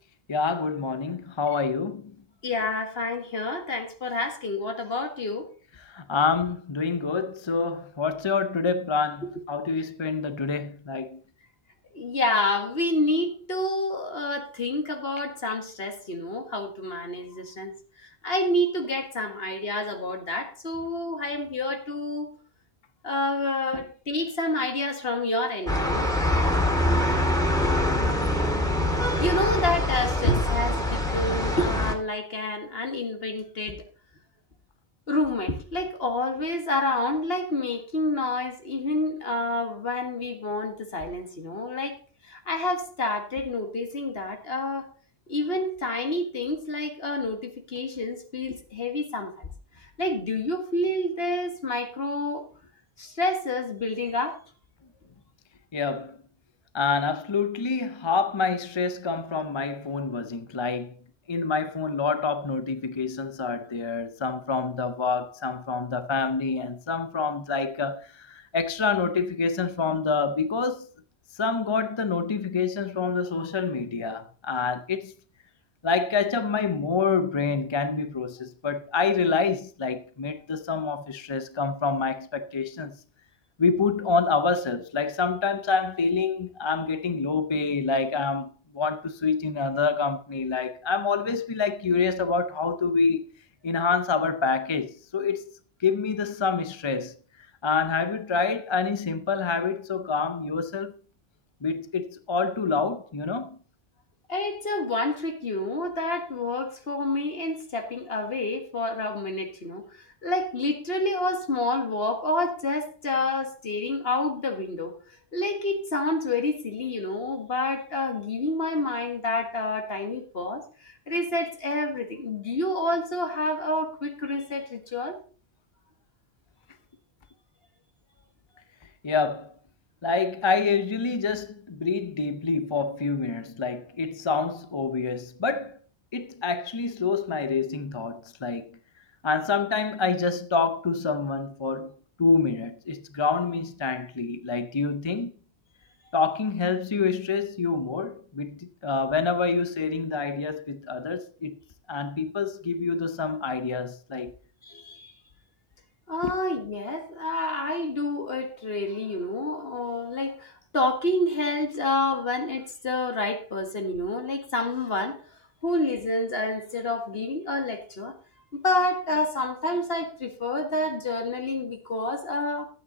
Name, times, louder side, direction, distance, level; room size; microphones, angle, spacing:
voice 1, 0.3-2.2 5.8-11.2 23.7-23.8 55.7-56.2 56.7-61.0 61.3-70.9 71.4-75.1 75.8-83.0 83.6-93.2 93.6-95.5 95.8-97.1 97.6-100.9 101.6-103.6 129.0-129.5 130.0-135.8 136.1-138.8 139.2-141.9 142.2-145.3 146.1-151.6 151.9-154.3 156.2-156.4, left 5 dB, 30° left, 0.6 m, -27 dB
voice 2, 2.4-5.5 11.9-17.7 18.0-22.3 23.0-26.1 28.2-28.3 28.9-33.8 35.1-42.0 42.2-44.9 45.3-49.5 49.8-52.5 53.0-54.4 104.3-109.8 110.2-115.0 115.3-125.2 154.6-155.1 156.1-165.2 165.6-168.1 168.5-172.7, left 2 dB, 60° left, 2.0 m, -28 dB
sound 1, 25.7-31.9, left 1 dB, 5° left, 2.0 m, -24 dB
12.5 x 8.8 x 4.0 m
omnidirectional pair, 1.2 m